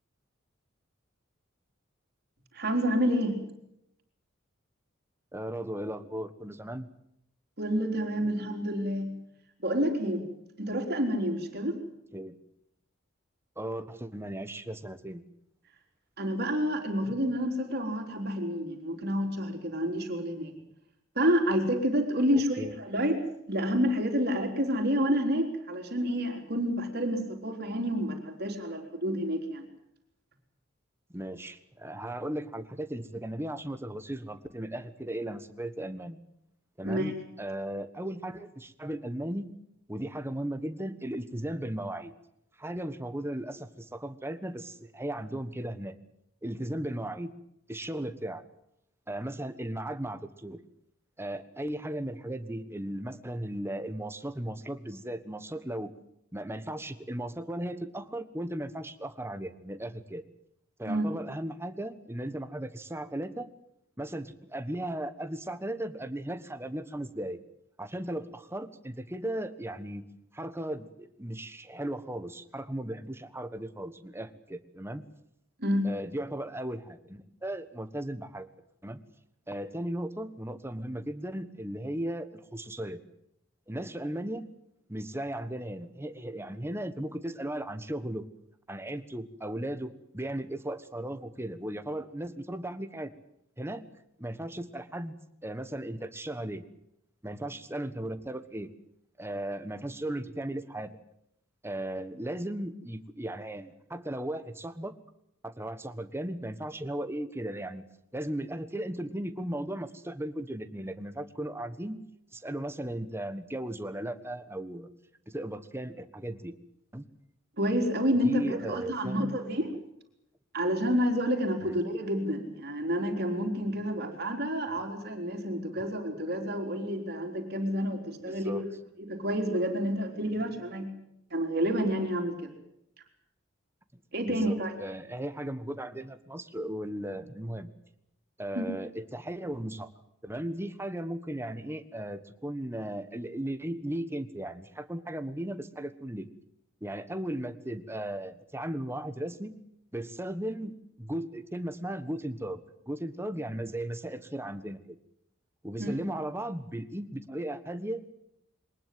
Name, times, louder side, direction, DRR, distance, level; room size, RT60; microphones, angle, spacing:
voice 1, 2.5-3.4 7.6-9.1 9.6-10.2 10.6-11.8 16.2-20.5 21.2-23.2 23.5-29.7 36.8-37.1 60.9-61.1 75.6-75.9 117.6-119.7 120.5-128.7 129.0-130.9 131.3-132.5 134.1-134.7 138.6-138.7 155.8-155.9, equal, 50° right, 5 dB, 3.9 m, -29 dB
voice 2, 5.3-6.9 12.1-12.4 13.5-15.2 22.3-22.8 31.1-36.2 36.8-39.5 39.9-42.1 42.6-46.0 46.4-47.3 47.7-48.4 49.1-50.6 51.2-55.9 56.3-60.2 60.8-63.5 64.0-67.4 67.8-70.0 70.3-75.0 75.8-78.5 78.8-79.0 79.5-83.0 83.7-84.5 84.9-88.3 88.7-93.2 93.6-93.8 94.2-95.1 95.4-96.7 97.2-98.7 99.2-101.0 101.6-105.0 105.4-107.9 108.1-112.0 112.3-114.9 115.3-116.5 116.9-117.1 118.2-119.4 121.6-121.8 124.7-124.8 125.8-125.9 128.3-128.6 133.9-134.0 134.3-137.7 138.4-139.9 140.2-146.3 146.8-149.6 149.9-155.0 155.6-158.1, right 1 dB, 10° right, 10 dB, 1.4 m, -36 dB
22.5 x 20.0 x 7.7 m, 0.77 s
head